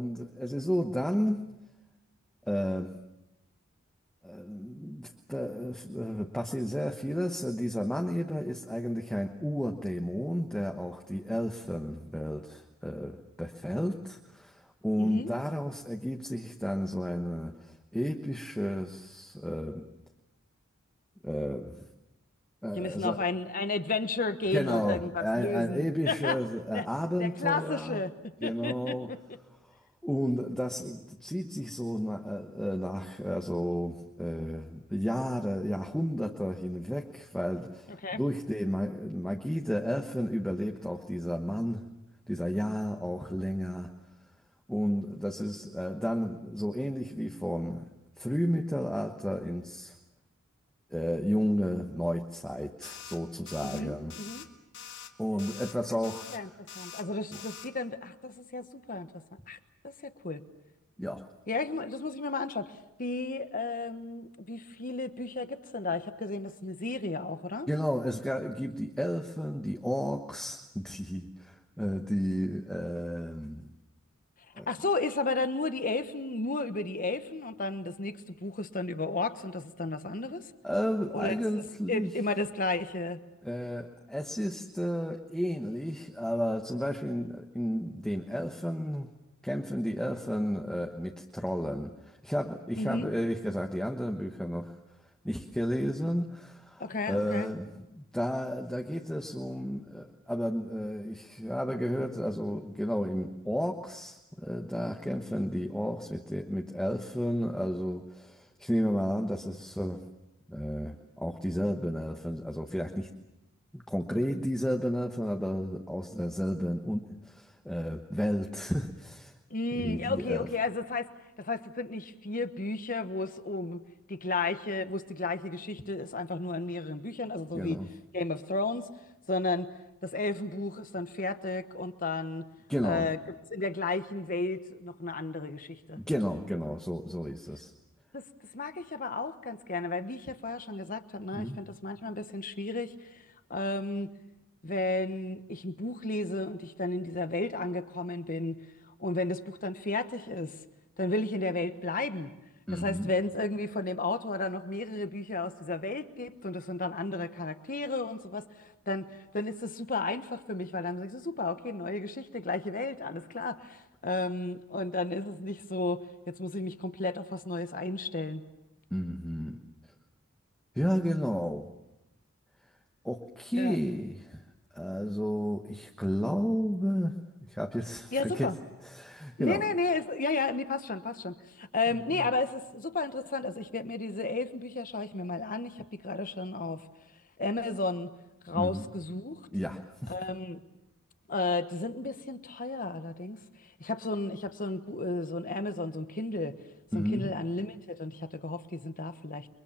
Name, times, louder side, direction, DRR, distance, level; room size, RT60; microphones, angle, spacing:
voice 1, 0.0-1.5 2.5-2.9 4.2-19.8 21.2-21.8 22.6-23.2 24.5-28.0 28.4-29.1 30.0-41.8 42.3-43.9 44.7-47.8 48.2-49.9 50.9-54.1 55.2-56.4 61.0-61.2 67.7-73.7 74.6-74.7 80.6-82.1 83.4-89.1 89.4-94.7 95.2-110.0 110.5-113.1 113.7-119.3 119.7-120.5 127.5-127.9 132.7-133.1 136.0-137.7 141.3-141.6 152.7-153.1 168.9-169.6 170.7-171.7 173.0-174.4 174.7-177.1 177.5-178.5 179.0-179.7 182.2-182.3 188.5-188.9 189.5-190.1 196.9-197.3, equal, 5° left, 2 dB, 1.1 m, -32 dB
voice 2, 15.0-15.3 22.7-26.4 26.7-26.9 27.2-28.1 28.4-29.2 37.9-38.2 53.6-54.5 56.0-59.6 59.8-60.4 61.5-67.7 74.7-80.5 81.1-81.4 81.9-83.2 92.8-93.1 96.8-97.5 119.5-121.1 121.4-123.8 124.1-127.8 128.1-128.9 129.3-129.7 130.0-132.5 132.8-133.2 133.5-136.0 138.1-138.3 138.5-143.2 143.5-144.2 144.6-148.7 149.0-150.6 151.0-152.3 152.7-168.5 173.6-173.8 178.1-178.6 179.4-186.8 187.4-188.1 188.4-189.5 190.1-190.6 191.3-196.6 196.9-199.5, left 3 dB, 40° left, 11 dB, 1.2 m, -33 dB
sound 1, 52.8-53.2 53.5-53.8 54.1-54.5 54.7-55.1 55.4-55.7 56.0-56.4 56.7-57.0 57.3-57.7, left 8 dB, 55° left, 1.8 m, -44 dB
30.0 x 23.5 x 7.3 m, 0.90 s
head